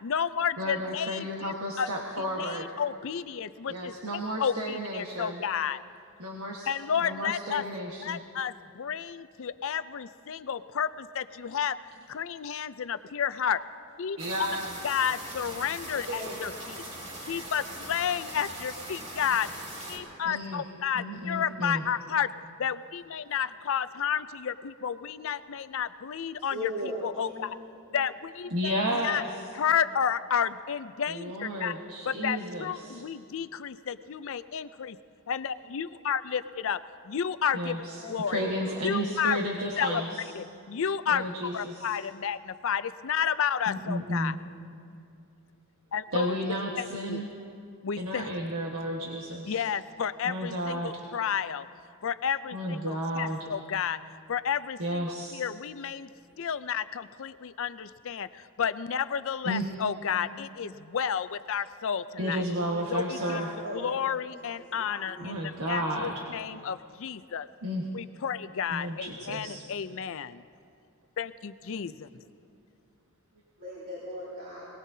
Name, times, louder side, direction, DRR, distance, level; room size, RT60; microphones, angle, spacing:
voice 1, 0.0-1.9 2.3-5.8 6.7-7.7 8.0-11.8 12.1-13.6 14.0-14.5 14.8-16.5 17.3-19.5 19.8-22.3 22.6-26.7 27.0-27.5 27.9-29.2 29.5-31.8 32.1-35.0 35.3-37.8 38.1-38.4 38.8-39.4 39.8-40.0 40.3-44.3 45.9-46.3 46.8-47.2 47.8-48.3 49.5-51.7 52.0-54.0 54.3-55.0 55.3-56.1 56.4-62.4 62.9-63.4 63.7-67.5 67.9-70.4 71.2-72.1, left 7 dB, 65° left, 13 dB, 0.5 m, -31 dB
voice 2, 0.6-2.7 3.7-5.4 6.2-6.7 7.0-8.2 14.2-14.7 20.2-20.6 20.9-21.8 27.5-28.0 28.5-29.3 31.1-33.0 37.5-40.3 41.1-42.0 43.7-44.4 46.1-47.3 48.0-49.6 50.2-50.9 52.5-53.4 54.8-55.4 59.4-59.6 62.2-63.5 65.2-66.2 67.6-67.8 68.7-69.6, equal, 85° right, -2 dB, 1.5 m, -33 dB
sound 1, 14.2-20.0, right 1 dB, 35° right, 3.8 m, -41 dB
voice 3, 15.9-16.7 19.9-20.0 26.4-27.4 38.0-38.7 62.2-62.8 63.2-63.9 64.3-65.5 73.6-74.7, equal, 60° right, -8 dB, 4.5 m, -38 dB
26.5 x 19.5 x 2.8 m, 2.4 s
head